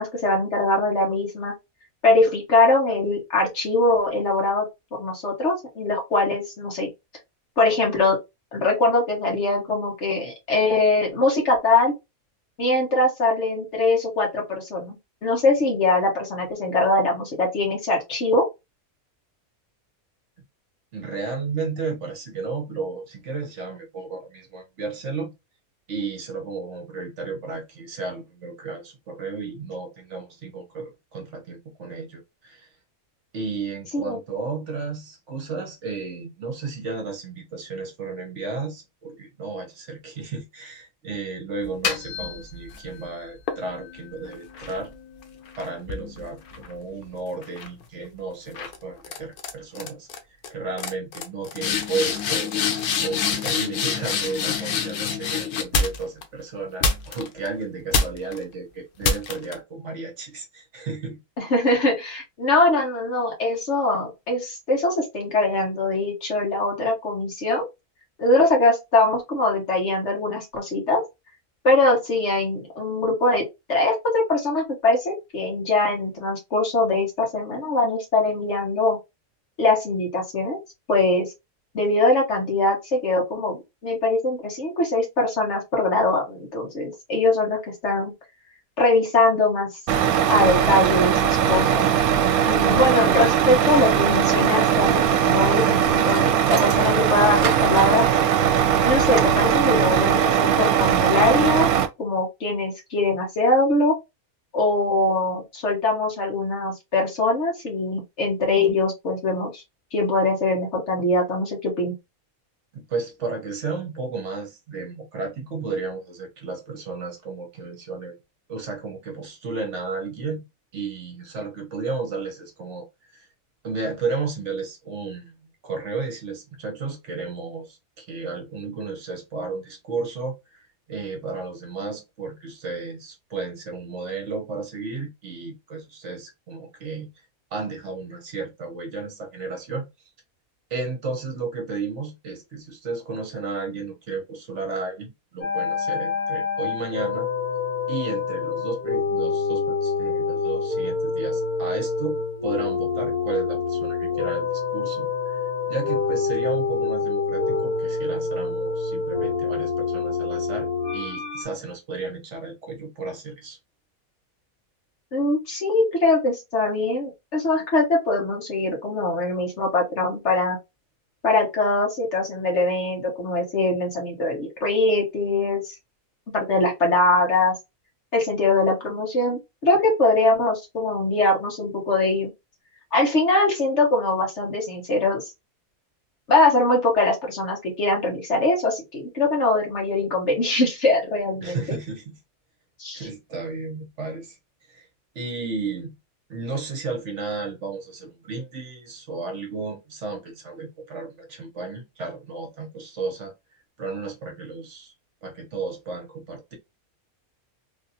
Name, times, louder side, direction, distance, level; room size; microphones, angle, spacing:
voice 1, 0.0-1.5 2.0-4.6 5.0-6.9 7.6-8.2 8.5-11.9 12.6-15.0 15.2-18.5 33.9-34.2 61.4-67.6 68.2-71.0 71.6-79.0 79.6-80.6 80.9-81.3 81.7-88.1 88.8-89.7 90.3-91.9 92.4-98.0 98.8-101.7 102.0-103.9 104.5-109.6 109.9-111.9 165.1-170.6 171.2-175.7 176.3-177.5 178.1-182.3 182.9-185.2 186.3-191.6 192.8-193.1, left 2 dB, 55° left, 1.4 m, -22 dB
voice 2, 20.9-25.3 25.9-32.7 33.3-44.9 45.6-50.1 50.5-52.5 53.0-61.2 61.7-61.8 112.7-118.2 118.5-120.4 120.7-122.9 123.1-123.3 123.6-125.4 125.6-137.1 137.5-139.9 140.7-147.3 147.9-163.6 191.4-192.2 192.9-194.4 194.7-194.9 195.1-196.0 196.3-203.3 203.8-204.9 205.2-206.6, right 4 dB, 55° right, 1.2 m, -33 dB
sound 1, 41.6-42.9 43.5-47.0 47.4-47.8 48.5-48.8 49.0-49.5 49.7-50.2 50.4-50.5 50.8-56.2 56.8-57.5 57.9-58.4 59.0-59.5, left 5 dB, 85° left, 1.2 m, -27 dB
Truck, 89.9-101.9, right 9 dB, 80° right, 1.0 m, -20 dB
sound 2, 145.4-161.4, left 5 dB, 10° left, 1.1 m, -26 dB
3.3 x 2.6 x 2.7 m
omnidirectional pair, 1.5 m